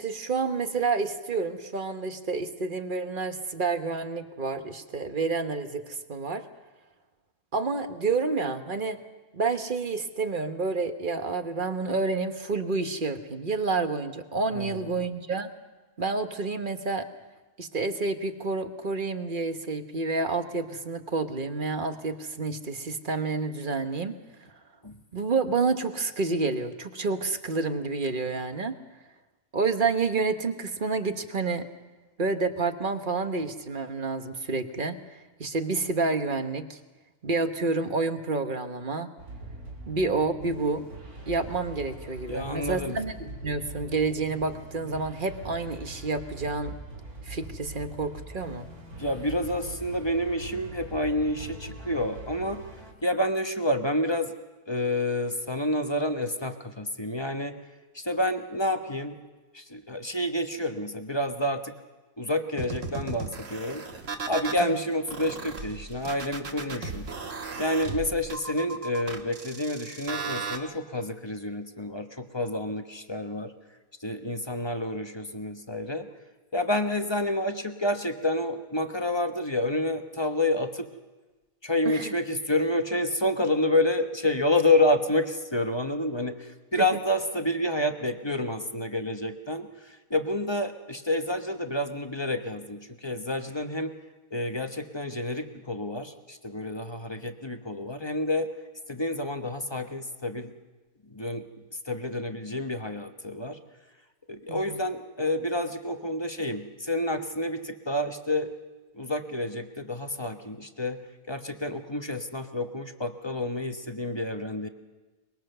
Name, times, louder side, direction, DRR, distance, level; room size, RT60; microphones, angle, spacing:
voice 1, 0.0-6.4 7.5-9.0 9.3-15.5 16.0-17.1 17.6-24.1 25.1-28.7 29.5-31.7 32.2-36.8 37.2-39.1 39.9-40.8 41.3-46.7 47.2-48.7 64.6-64.7 81.8-82.1 86.9-87.0 104.5-104.8, right 3 dB, 35° right, 8 dB, 1.3 m, -29 dB
voice 2, 14.5-14.9 24.8-24.9 42.3-43.0 49.0-52.6 53.0-54.3 54.7-57.6 57.9-59.2 59.5-61.7 62.2-63.9 64.3-67.1 67.6-73.5 74.0-76.1 76.5-80.9 81.6-93.9 94.3-98.5 98.9-100.5 101.1-101.4 101.7-103.6 104.3-108.5 108.9-111.0 111.3-114.7, left 1 dB, 20° left, 6 dB, 1.0 m, -29 dB
sound 1, 39.2-52.9, right 2 dB, 75° right, 3.2 m, -42 dB
sound 2, 62.6-64.7 65.1-70.6, right 4 dB, 55° right, 2.0 m, -36 dB
24.0 x 22.0 x 6.8 m, 1.2 s
omnidirectional pair, 1.6 m